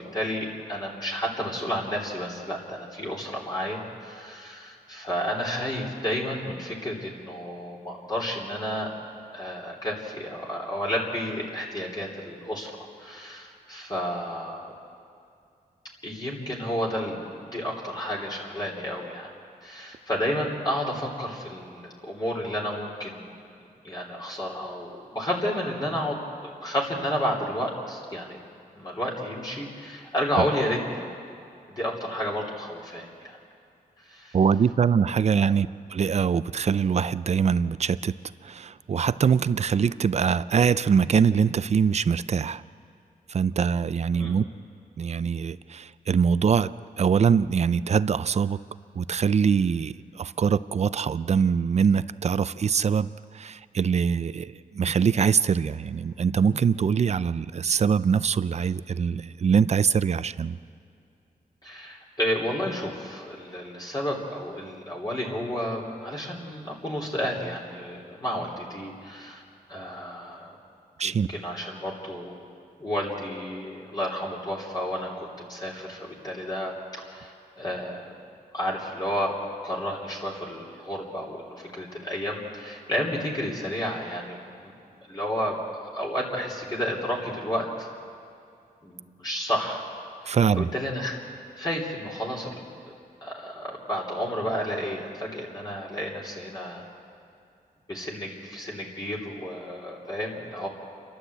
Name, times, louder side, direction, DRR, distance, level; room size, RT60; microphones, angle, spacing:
voice 1, 0.0-8.9 9.3-14.7 16.0-19.3 19.6-23.2 23.8-28.4 28.8-31.0 31.7-33.4 34.1-34.4 35.3-35.5 44.1-44.5 61.6-69.4 69.7-70.6 71.0-72.5 72.8-78.1 78.5-79.3 79.6-84.7 85.1-85.6 85.9-87.9 88.8-89.9 90.2-91.1 91.6-92.6 93.2-96.9 97.9-100.7, equal, 25° left, -4 dB, 3.2 m, -31 dB
voice 2, 34.3-38.1 38.4-42.6 43.3-44.4 45.0-46.7 47.0-48.6 49.0-53.1 53.3-60.6 71.0-71.3 90.3-90.7, right 6 dB, 45° right, 15 dB, 0.5 m, -23 dB
29.0 x 12.0 x 8.0 m, 2.5 s
wide cardioid pair, 120°, 15 cm